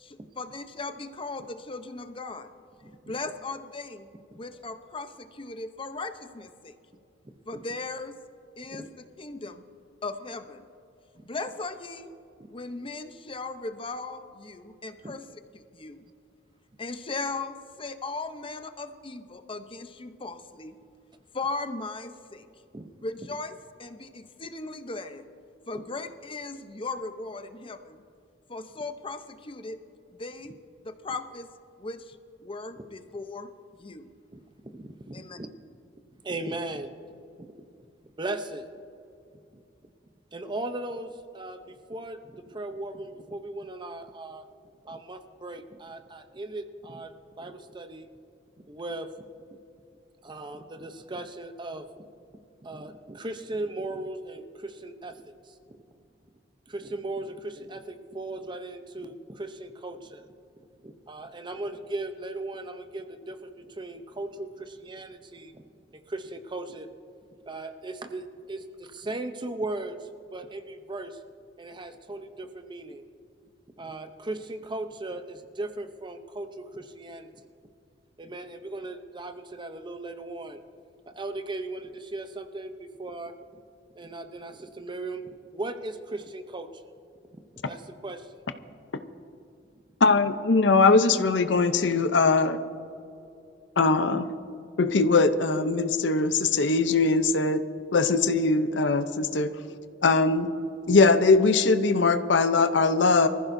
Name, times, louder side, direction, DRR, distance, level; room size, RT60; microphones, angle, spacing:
voice 1, 0.0-2.5 3.0-6.7 7.5-8.2 8.6-8.9 9.2-9.6 10.0-10.7 11.2-12.1 12.5-15.3 15.5-16.0 16.8-20.8 21.3-22.5 23.0-25.2 25.7-28.0 28.5-29.8 30.2-30.5 30.8-31.5 31.8-34.1 35.1-35.4, left 3 dB, 30° left, 9 dB, 0.7 m, -37 dB
voice 2, 2.8-3.1 4.3-4.4 7.2-7.3 8.7-8.9 12.4-12.5 15.0-15.1 22.7-22.8 25.7-25.8 34.3-34.4 34.7-35.5 36.2-36.9 37.5-37.6 38.2-38.7 39.5-39.6 40.3-44.5 44.8-48.1 48.6-49.1 50.2-52.0 52.6-55.5 56.7-60.3 60.8-65.7 65.9-66.9 67.5-71.2 71.6-73.1 73.8-77.5 78.2-80.6 81.1-83.3 83.9-85.2 85.5-86.8 87.7-88.4, right 2 dB, 25° right, 8 dB, 0.7 m, -37 dB
voice 3, 90.0-92.6 93.8-94.3 94.8-97.6 97.9-99.5 100.0-100.5 100.9-103.3, left 3 dB, 70° left, 10 dB, 0.7 m, -21 dB
25.5 x 15.0 x 2.7 m, 2.5 s
head